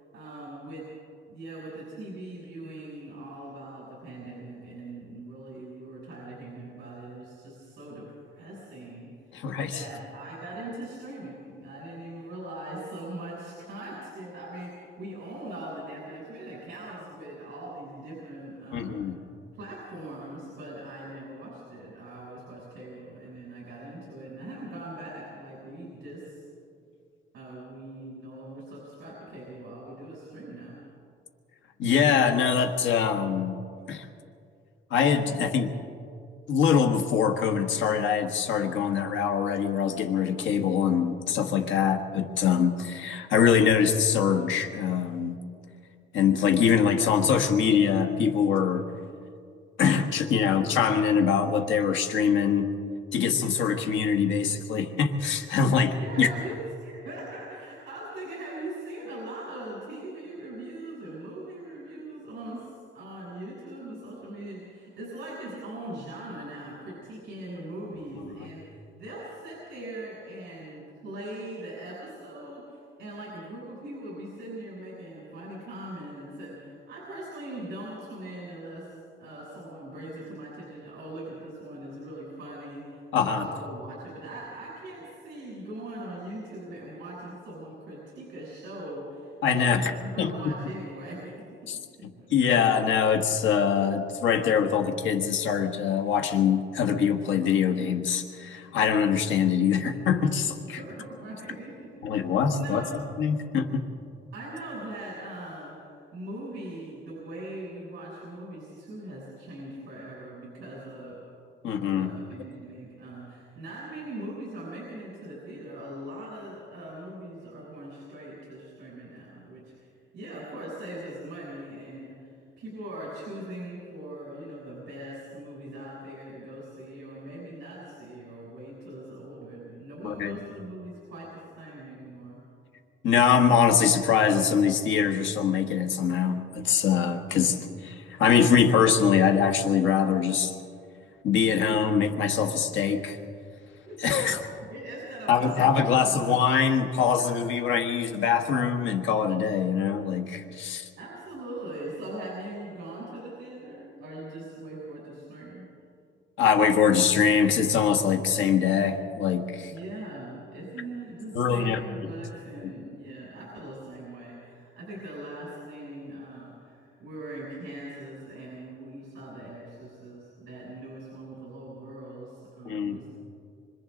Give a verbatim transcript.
Um, with yeah, with the T V viewing all about the pandemic, and really we were tired of hearing about it. It was just so depressing Right. that I got into streaming. I didn't even realize so much content. I mean, we own all the Netflix, we had accounts with all these different um, Mhm. platforms, but I never watched it. I always watched cable, and then I got into it, and I haven't gone back. Like we just uh, we no longer subscribe to cable. All we do is stream now. Yeah, no, that, um, I had, I think little before COVID started, I had started going that route already where I was getting rid of cable and stuff like that. But um, I really noticed the surge. Um, and like even like so on social media, people were, you know, chiming in about what they were streaming to get some sort of community basically. And like, Yeah, you're, I was thinking, have you seen a lot of T V reviews and movie reviews on s- on YouTube and social media? It's like its own genre now, critiquing movies, and they'll sit there and play the episode, and like a group of people will be sitting there making funny comments. And I personally don't tune in unless uh, someone brings it to my attention. Oh, look at this one; it's really funny. uh, I'll go watch it. But I, I can't see going on YouTube and watching someone critique a show I that I'm never know. gonna watch anyway. Yeah, no, it's uh, it's right there with all the kids that started uh, watching other people play video games. I don't understand it either. It's like, Right. like what? What's Now, happening? I know that um movie, the way we watch movies too has changed forever because of the Hmm. pandemic. Um, not many movies are making it to the theater. A lot of uh, movies are going straight to streaming now, which, yeah, of course, saves us money. And people are choosing for, you know, the best movies out there to go see, or maybe not see, or wait till it's over. No one Right. goes to the movies quite the same anymore. No, I'm honestly surprised that some of these theaters are still making it somehow. It's because, I mean, for me personally, I'd actually rather just be at home, make myself a steak, Instead of have a, have a watching glass of movies. wine, pause the movie when I use the bathroom, and call it a day. You know, like. Absolutely. So, have you gone to the theater, or you just wait for it to stream? I wait for it to stream because it's almost like same day. Like Yeah, isn't it the really no. same butts? And yeah, I feel the same way. I think the last thing uh, we were in Kansas and we saw The Exorcist, that newest one with the little girls. Um, it Mm. was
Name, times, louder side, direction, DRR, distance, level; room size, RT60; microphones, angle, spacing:
voice 1, 0.1-0.9 1.3-9.4 9.6-19.1 19.5-26.4 27.3-30.8 56.0-68.6 68.9-91.3 92.0-92.3 100.6-101.9 102.2-102.9 104.3-111.2 112.0-132.4 143.8-144.4 144.7-146.4 147.1-147.3 151.0-155.7 159.7-173.1, right 1 dB, 60° right, -6 dB, 6.3 m, -41 dB
voice 2, 9.3-9.8 18.7-19.2 31.8-33.6 33.9-34.1 34.9-35.7 36.5-45.4 46.1-48.8 49.8-52.7 53.1-56.3 68.4-68.5 83.1-83.4 89.4-89.9 90.2-90.3 91.7-91.8 92.3-100.8 102.0-102.8 103.2-103.8 111.6-112.1 130.0-130.4 133.0-140.5 141.2-143.2 144.0-144.4 145.3-150.9 156.4-159.7 161.3-161.8 162.6-162.7 172.6-173.0, left 7 dB, 80° left, 5 dB, 1.7 m, -23 dB
26.0 x 25.5 x 3.9 m, 2.4 s
cardioid pair, 160°, 20 cm